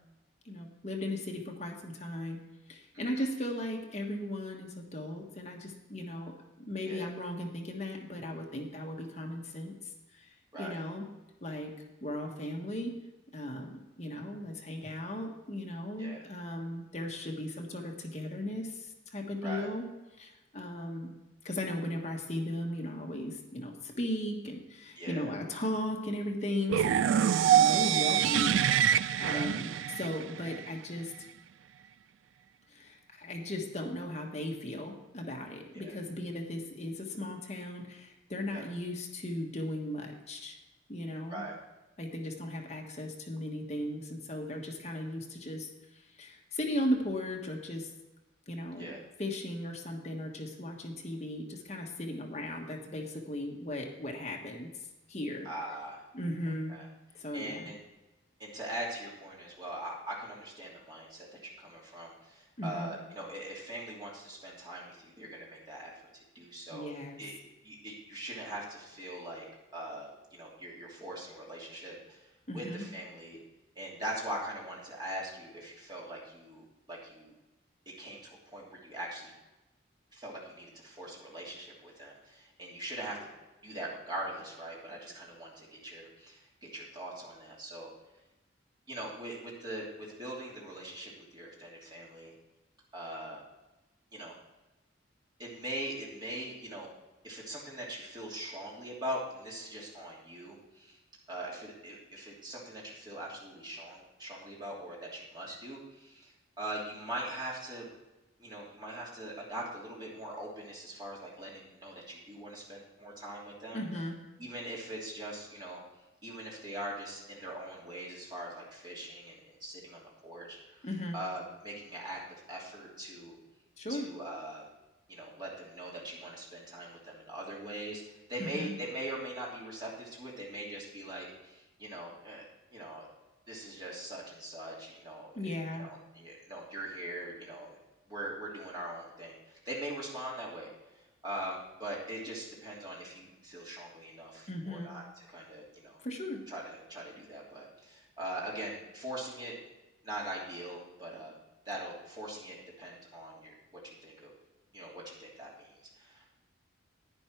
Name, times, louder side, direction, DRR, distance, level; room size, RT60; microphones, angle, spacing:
voice 1, 0.4-2.4 2.7-11.1 11.4-11.7 12.0-12.9 13.3-19.9 20.1-21.1 21.4-31.3 32.7-40.6 40.9-41.4 42.0-47.9 48.5-48.9 49.2-54.8 55.1-55.5 56.1-56.8 57.1-57.7 62.6-62.9 66.7-67.2 72.5-72.9 113.7-114.2 120.8-121.2 123.8-124.1 128.4-128.7 135.3-135.9 144.5-144.9 146.0-146.4, left 1 dB, 35° left, 1 dB, 1.3 m, -37 dB
voice 2, 25.0-25.3 29.3-29.5 35.7-35.9 38.5-38.6 41.3-41.5 48.8-49.0 55.4-56.0 56.7-56.9 57.3-57.8 58.4-66.9 67.2-67.3 67.6-69.4 69.7-73.4 73.7-77.3 78.0-79.3 80.1-83.2 83.6-87.9 88.9-92.3 92.9-93.4 94.1-94.3 95.4-96.9 97.2-101.0 101.3-107.9 108.4-113.8 114.4-115.8 116.2-120.9 121.1-122.2 122.5-123.4 123.9-124.6 125.1-132.4 132.7-133.1 133.5-135.4 135.8-137.8 138.1-140.7 141.2-145.0 145.3-146.0 146.5-149.5 150.0-151.3 151.6-154.3 154.7-156.4, right 1 dB, 20° right, -5 dB, 2.9 m, -42 dB
sound 1, 26.7-30.7, right 10 dB, 85° right, 0.3 m, -25 dB
10.5 x 10.0 x 4.6 m, 1.0 s
head